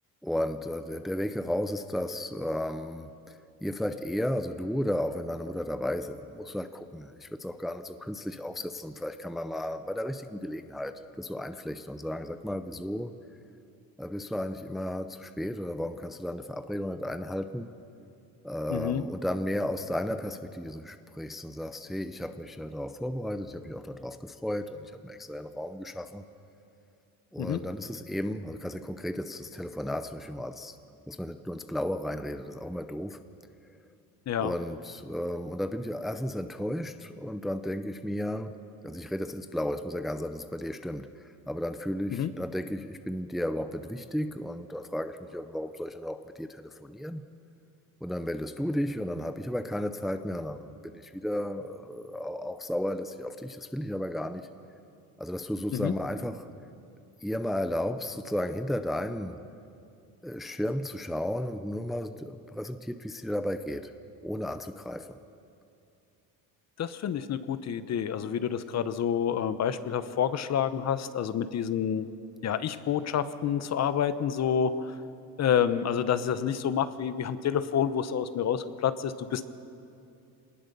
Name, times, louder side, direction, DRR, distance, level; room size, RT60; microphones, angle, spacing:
voice 1, 0.2-13.1 14.0-17.7 18.4-26.3 27.3-30.8 31.1-33.2 34.4-38.5 38.8-47.3 48.0-54.5 55.2-56.5 57.2-59.4 60.2-63.9 64.2-65.2, left 1 dB, ahead, 10 dB, 0.6 m, -34 dB
voice 2, 18.7-19.0 27.4-27.6 34.3-34.5 42.1-42.3 55.7-55.9 66.8-72.1 72.4-75.0 75.4-79.4, left 8 dB, 45° left, 12 dB, 1.0 m, -28 dB
24.5 x 19.0 x 6.8 m, 2.5 s
cardioid pair, 125°, 36 cm